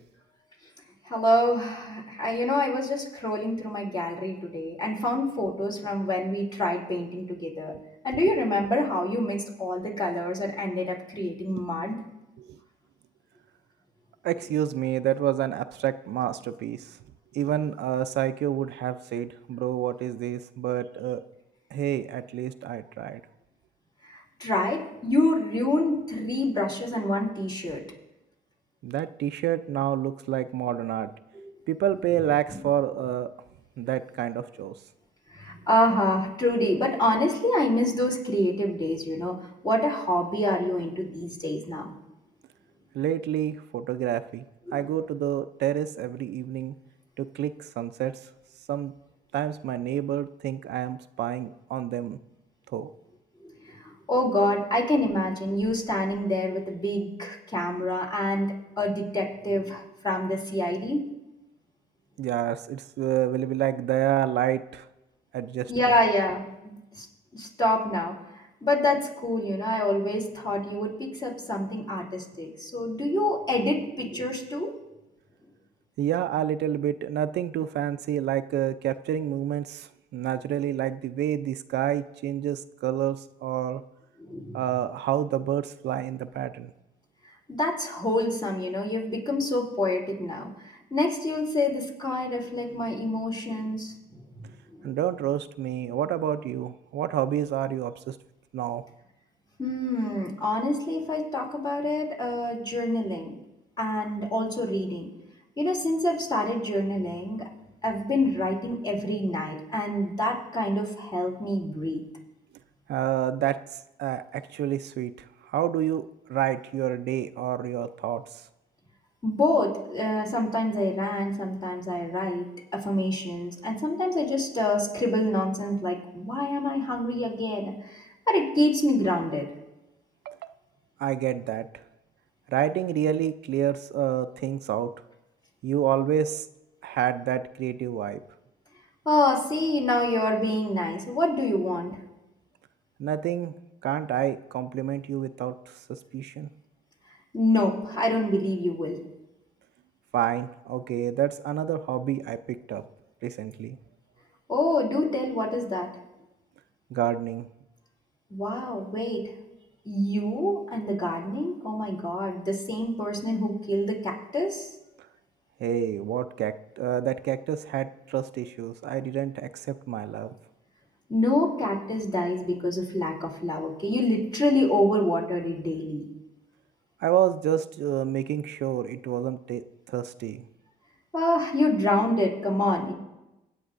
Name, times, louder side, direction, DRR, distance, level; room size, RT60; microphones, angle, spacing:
voice 1, 1.0-7.7 8.0-12.0 24.0-27.8 31.3-31.5 32.5-32.6 35.3-39.4 39.6-41.9 44.7-44.9 53.4-61.0 65.7-67.1 67.3-68.1 68.6-74.7 84.2-84.6 87.5-95.0 99.6-103.3 103.8-105.1 105.6-107.4 107.8-112.0 119.2-122.5 122.7-129.5 139.0-142.0 147.3-149.0 154.5-155.9 158.3-159.3 159.8-164.7 171.1-176.0 181.1-182.9, left 1 dB, 25° left, -1 dB, 2.9 m, -27 dB
voice 2, 14.2-17.0 17.3-21.2 21.7-23.2 28.8-31.1 31.7-33.3 33.8-34.7 42.9-44.4 44.7-46.7 47.2-48.1 48.7-48.9 49.3-52.2 52.7-52.9 62.2-64.9 65.3-66.0 76.0-83.8 84.5-86.7 94.8-98.2 98.5-98.8 112.9-113.6 114.0-118.2 130.3-130.5 131.0-131.7 132.5-134.9 135.6-136.5 136.8-138.2 143.0-143.5 143.8-146.5 150.1-152.4 152.7-152.8 153.2-153.8 156.9-157.5 165.6-170.3 177.0-180.4, right 11 dB, 85° right, 11 dB, 0.5 m, -28 dB
24.0 x 9.3 x 2.5 m, 0.96 s
cardioid pair, 105°, 17 cm